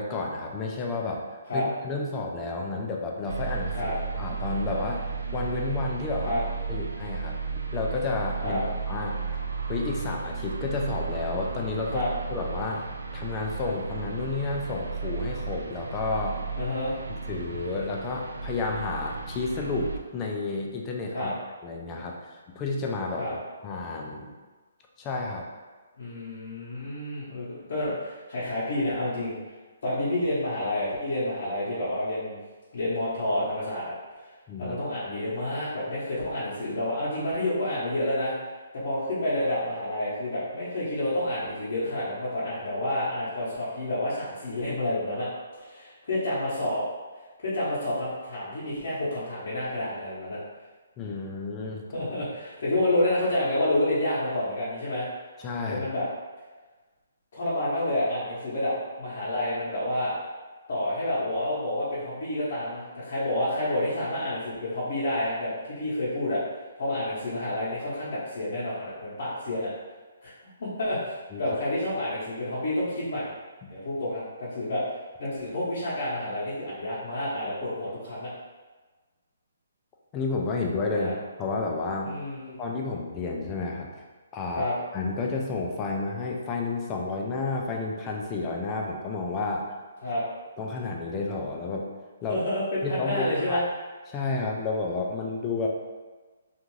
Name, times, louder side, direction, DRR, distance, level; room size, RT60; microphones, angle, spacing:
voice 1, 0.0-5.1 5.3-6.4 6.7-7.4 7.7-8.6 8.9-9.2 9.7-12.0 12.3-16.4 17.3-21.3 21.6-23.4 23.6-24.3 25.0-25.5 34.5-34.8 51.0-51.9 55.4-55.9 71.3-71.4 73.6-73.7 80.1-81.1 81.4-82.1 82.6-84.0 84.3-84.7 84.9-89.8 90.6-91.9 92.2-92.4 92.8-93.6 94.1-95.7, left 3 dB, 20° left, 0 dB, 0.3 m, -31 dB
sound 1, 3.3-20.0, right 5 dB, 90° right, 0.3 m, -34 dB
voice 2, 16.6-17.0 21.1-21.3 23.2-23.3 26.0-29.4 29.8-32.4 32.7-34.3 34.6-38.4 38.7-45.3 45.6-46.8 47.4-50.4 51.9-55.0 55.6-56.1 57.3-60.2 60.7-69.7 70.2-70.3 70.6-73.3 73.7-74.8 75.2-78.3 80.9-81.2 82.0-82.6 84.5-84.7 90.0-90.2 92.3-93.6, left 1 dB, 55° left, -10 dB, 0.8 m, -29 dB
2.5 x 2.4 x 3.1 m, 1.3 s
hypercardioid pair, 160°, 0 cm